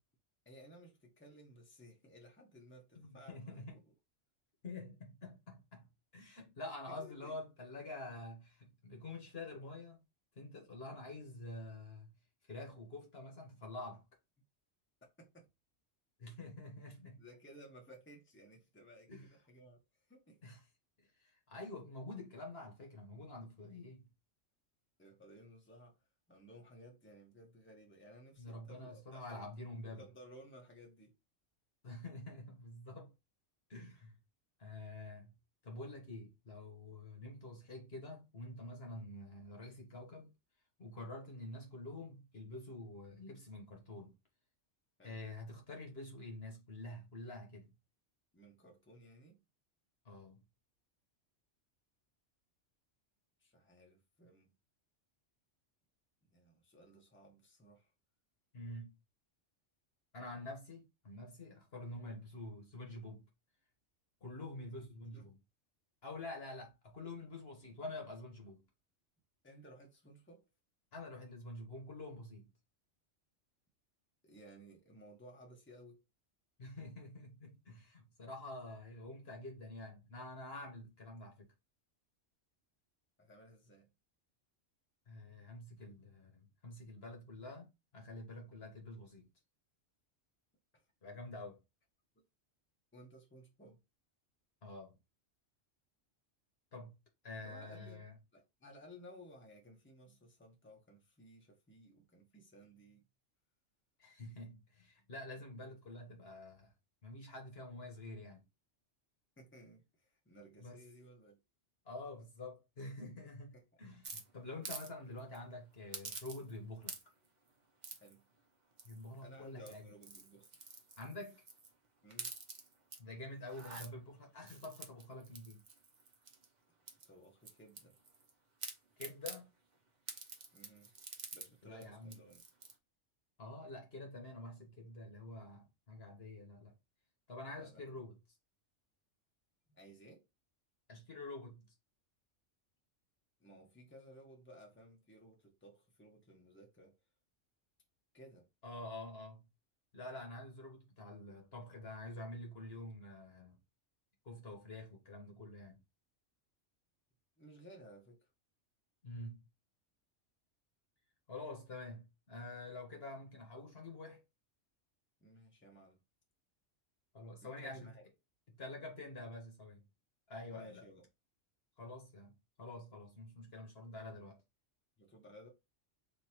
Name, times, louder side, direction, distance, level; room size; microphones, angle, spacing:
voice 1, 0.4-3.9 6.9-7.4 15.2-15.5 17.2-19.8 20.1-20.4 25.0-26.0 26.3-29.5 29.8-31.1 45.0-45.2 48.3-49.4 53.4-54.5 56.3-57.9 65.1-65.3 69.4-70.4 74.2-76.0 83.2-83.9 90.7-90.8 92.9-93.8 97.4-98.0 98.3-103.0 109.4-111.4 113.5-113.6 118.0-118.2 119.2-120.5 122.0-122.3 127.0-127.9 130.5-130.9 131.3-132.4 137.6-138.0 139.7-140.3 143.4-147.0 148.1-148.5 157.4-158.3 165.2-166.0 167.4-168.0 170.5-171.1 175.0-175.5, equal, 10° left, 1.2 m, -58 dB
voice 2, 2.9-3.8 4.6-10.0 10.3-12.1 12.5-14.0 16.2-17.2 19.1-19.3 20.4-20.6 21.0-24.1 28.4-30.0 31.8-33.1 33.7-34.2 34.6-35.3 35.6-40.3 40.8-44.1 45.0-47.7 50.0-50.4 58.5-59.0 60.1-63.3 64.2-65.4 66.0-68.6 70.9-72.5 76.6-81.5 85.1-89.3 91.0-91.6 94.6-95.0 96.7-97.0 97.2-98.1 104.0-106.7 107.0-108.4 110.6-110.8 111.8-117.0 118.8-119.9 121.0-121.4 123.0-125.6 129.0-129.5 131.6-132.2 133.4-136.7 137.3-138.2 140.9-141.7 148.6-149.5 149.9-153.6 154.2-155.8 159.0-159.4 161.3-164.2 167.1-167.9 168.5-169.9 170.3-170.8 171.8-174.4, left 2 dB, 55° left, 1.6 m, -48 dB
sound 1, 114.0-114.9 115.2-115.4 115.9-116.6 116.8-117.3 117.8-118.1 118.8-119.2 119.6-121.7 122.1-123.0 123.4-123.9 124.5-126.5 126.9-128.3 128.6-129.4 130.1-131.5 131.8-131.9 132.1-132.7, right 4 dB, 40° right, 0.9 m, -48 dB
3.5 x 3.1 x 4.4 m
omnidirectional pair, 1.2 m